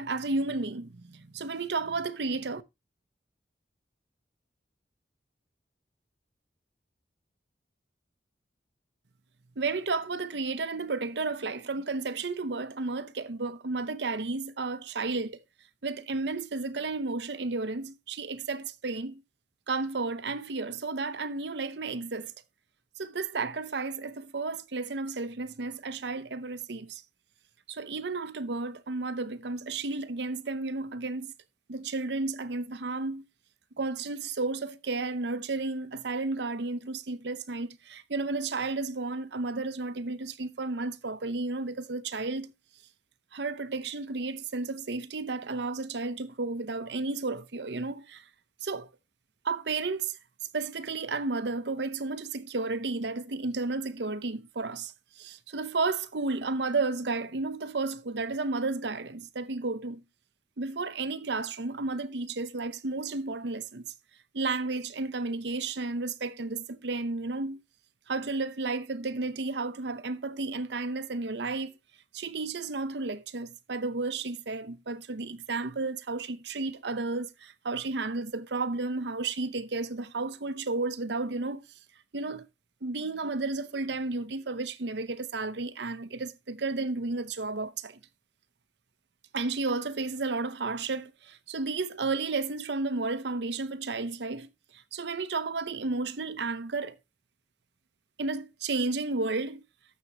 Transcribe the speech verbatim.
as a human being. So when we talk about the creator, where we talk about the creator and the protector of life, from conception to birth, a mirth ca- b- a mother carries a child with immense physical and emotional endurance. She accepts pain, comfort, and fear so that a new life may exist. So, this sacrifice is the first lesson of selflessness a child ever receives. So, even after birth, a mother becomes a shield against them, you know, against the children's, against the harm, constant source of care, nurturing, a silent guardian through sleepless night. You know, when a child is born, a mother is not able to sleep for months properly, you know, because of the child. Her protection creates a sense of safety that allows a child to grow without any sort of fear, you know. So, our parents, specifically our mother, provide so much of security, that is the internal security for us. So, the first school, a mother's guide, you know, the first school, that is a mother's guidance that we go to. Before any classroom, a mother teaches life's most important lessons: language and communication, respect and discipline, you know, how to live life with dignity, how to have empathy and kindness in your life. She teaches not through lectures, by the words she said, but through the examples, how she treat others, how she handles the problem, how she take care of the household chores without, you know, you know, being a mother is a full-time duty for which you never get a salary, and it is bigger than doing a job outside, and she also faces a lot of hardship. So these early lessons from the moral foundation of a child's life. So when we talk about the emotional anchor in a changing world,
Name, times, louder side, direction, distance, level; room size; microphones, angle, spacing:
voice 1, 0.0-2.6 9.6-15.4 15.8-19.2 19.7-22.3 23.0-27.0 27.7-31.3 31.7-33.2 33.8-42.5 43.3-48.3 48.6-48.9 49.4-50.2 50.5-60.0 60.6-63.8 64.3-67.6 68.1-71.8 72.1-81.6 82.1-82.5 82.8-88.0 89.3-96.9 98.2-99.6, right 3 dB, 75° right, 0.8 m, -32 dB
12.5 x 7.4 x 2.9 m
head